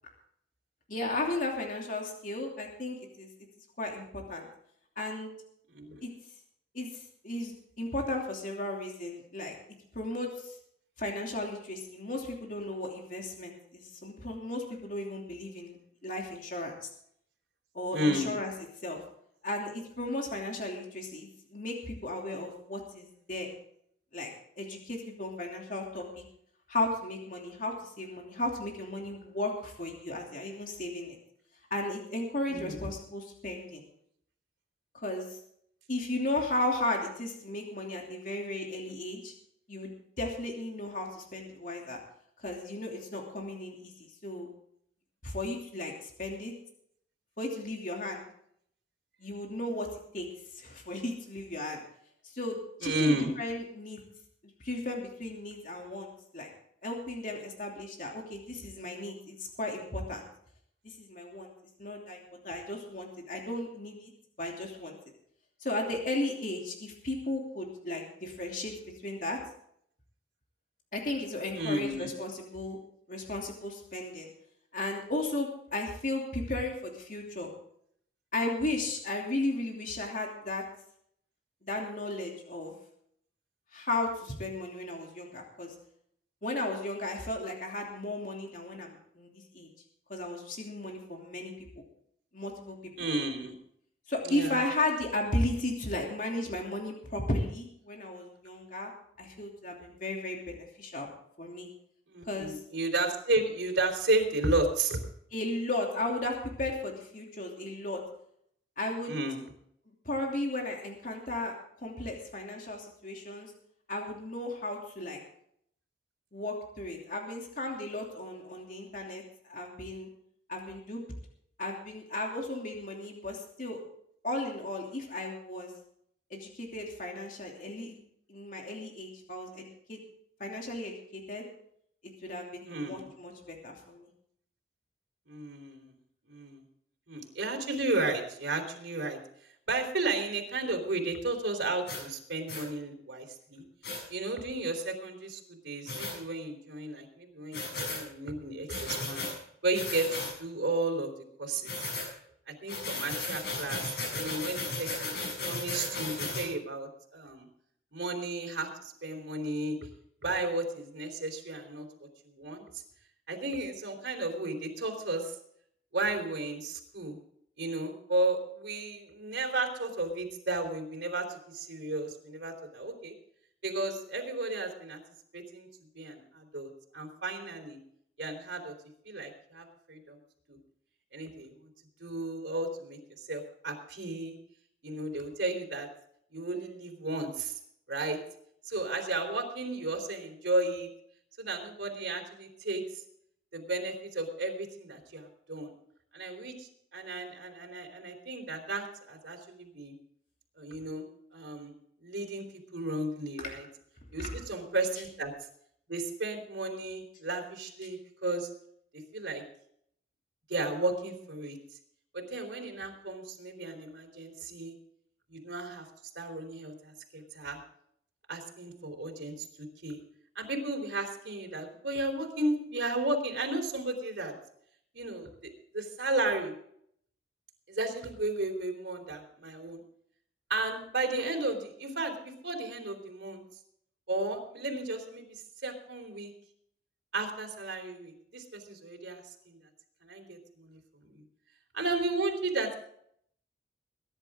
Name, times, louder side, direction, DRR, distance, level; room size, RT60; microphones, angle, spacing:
voice 1, 0.9-3.3 3.8-4.5 5.0-5.3 6.0-6.1 6.7-9.5 9.9-10.6 11.0-16.9 17.7-18.5 18.8-19.0 19.4-23.5 24.1-24.3 24.6-26.2 26.7-31.2 31.7-33.8 34.9-35.3 35.9-39.3 39.7-42.0 42.4-44.5 45.2-46.5 47.4-48.2 49.2-50.3 50.5-51.8 52.2-54.0 54.6-56.5 56.8-60.3 60.8-61.5 61.8-64.1 64.4-65.0 65.6-69.4 70.9-72.8 73.1-74.3 74.7-77.5 78.3-80.6 81.6-82.7 83.7-85.7 86.4-89.7 90.1-91.8 92.3-92.8 94.1-98.9 99.2-101.1 101.4-101.7 102.2-102.6 105.3-108.0 108.8-109.2 110.0-113.5 113.9-115.2 116.3-120.1 120.5-121.0 121.6-123.8 124.2-125.7 126.3-128.0 128.3-130.0 130.4-131.5 132.2-134.1 204.2-204.3, left 2 dB, 45° left, 1 dB, 2.9 m, -35 dB
voice 2, 5.7-6.0 17.9-18.4 32.5-32.9 52.8-53.3 71.5-72.1 93.0-93.6 94.2-94.6 102.1-105.0 109.1-109.5 132.6-133.1 135.3-135.9 136.3-136.6 137.1-139.2 139.7-143.3 143.5-143.6 144.1-149.2 149.6-151.1 151.4-151.9 152.5-153.8 154.1-155.1 155.4-157.5 157.9-159.8 160.2-161.9 162.2-162.6 163.3-165.4 165.9-167.2 167.6-173.1 173.6-175.0 175.3-175.7 175.9-177.8 178.2-178.7 179.1-180.2 180.5-180.6 181.1-181.7 182.0-184.4 184.8-185.9 186.3-187.5 187.9-188.2 188.7-190.9 191.4-193.0 193.5-195.7 196.1-199.9 200.6-201.0 201.3-201.7 202.0-202.5 202.7-203.7 204.1-205.3 205.9-208.5 209.1-209.4 210.5-211.6 212.1-214.8 215.3-215.8 216.2-217.6 218.3-219.3 219.8-220.0 220.4-224.3 224.9-226.5 227.7-229.8 230.5-233.4 234.1-236.3 237.1-239.2 239.5-239.6 240.0-241.2 241.7-242.8, right 2 dB, 85° right, 3 dB, 3.8 m, -33 dB
sound 1, 141.9-142.0 142.5-142.7 143.8-144.0 145.9-146.1 147.5-148.0 148.7-149.3 149.7-150.3 151.6-152.1 152.7-156.5, left 3 dB, 65° left, 6.7 m, -35 dB
22.0 x 11.0 x 3.7 m, 0.66 s
head